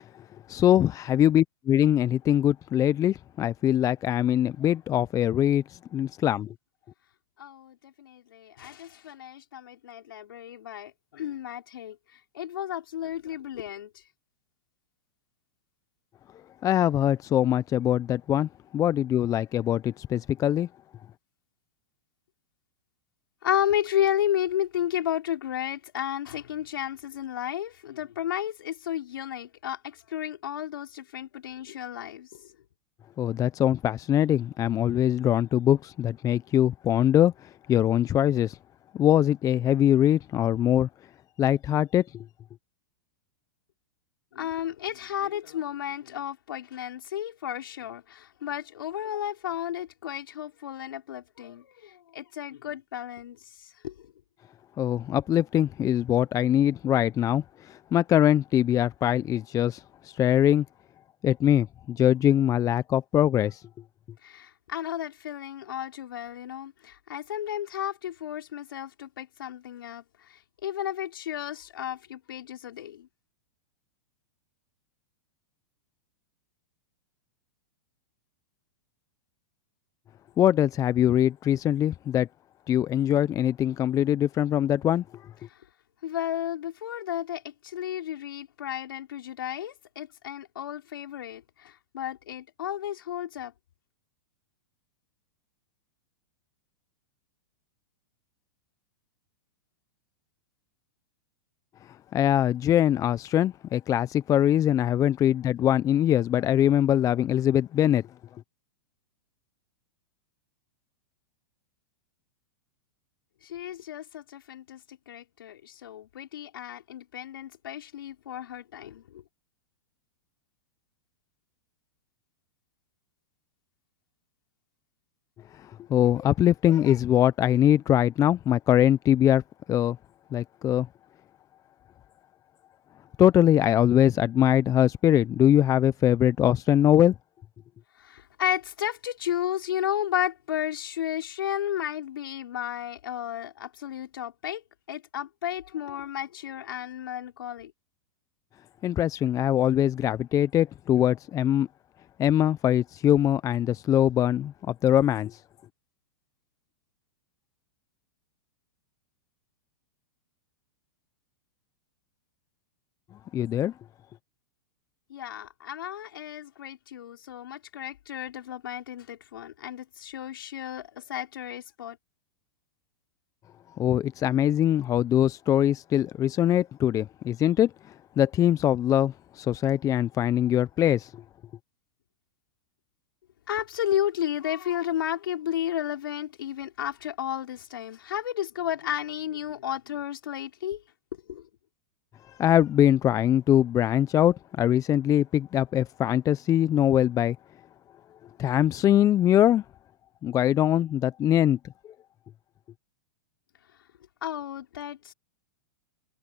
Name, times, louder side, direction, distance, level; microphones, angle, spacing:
voice 1, 0.5-6.5 16.6-20.7 33.2-38.6 39.0-40.9 41.4-42.2 54.8-60.6 61.2-63.6 80.4-82.3 82.7-85.0 102.1-108.0 125.9-129.4 129.7-130.0 130.3-130.9 133.2-137.1 148.8-151.7 152.2-155.4 163.3-163.7 173.8-177.7 178.2-181.2 192.4-197.4 198.4-199.6 200.2-201.6, left 11 dB, 30° left, 0.8 m, -22 dB
voice 2, 7.4-12.0 12.3-13.9 23.4-32.5 44.3-54.1 64.2-73.1 85.5-85.6 86.0-93.5 113.4-119.2 138.0-144.6 144.9-147.7 165.1-172.0 183.5-190.8 191.3-191.5 204.2-205.1, left 11 dB, 75° left, 5.9 m, -33 dB
hypercardioid pair, 110°, 12 cm